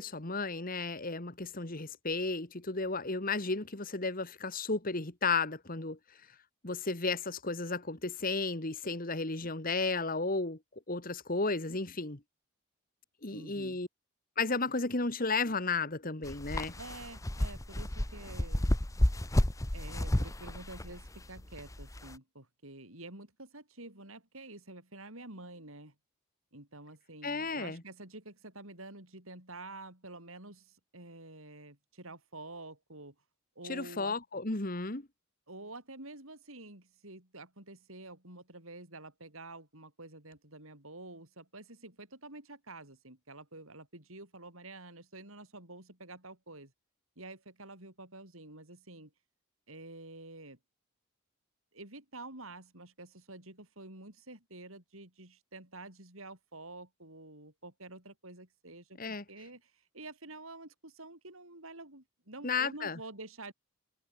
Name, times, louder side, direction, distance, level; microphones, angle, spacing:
voice 1, 0.0-6.0 6.6-10.6 10.9-12.2 13.2-13.9 14.4-16.8 27.2-27.8 33.7-35.1 59.0-59.2 62.4-63.0, left 3 dB, 40° left, 1.9 m, -33 dB
voice 2, 13.3-13.8 16.8-18.6 19.7-25.9 26.5-33.2 33.6-34.2 35.5-46.7 47.2-49.1 49.7-50.6 51.7-63.5, right 2 dB, 70° right, 7.5 m, -49 dB
sound 1, 16.2-22.2, left 1 dB, 15° left, 0.9 m, -31 dB
head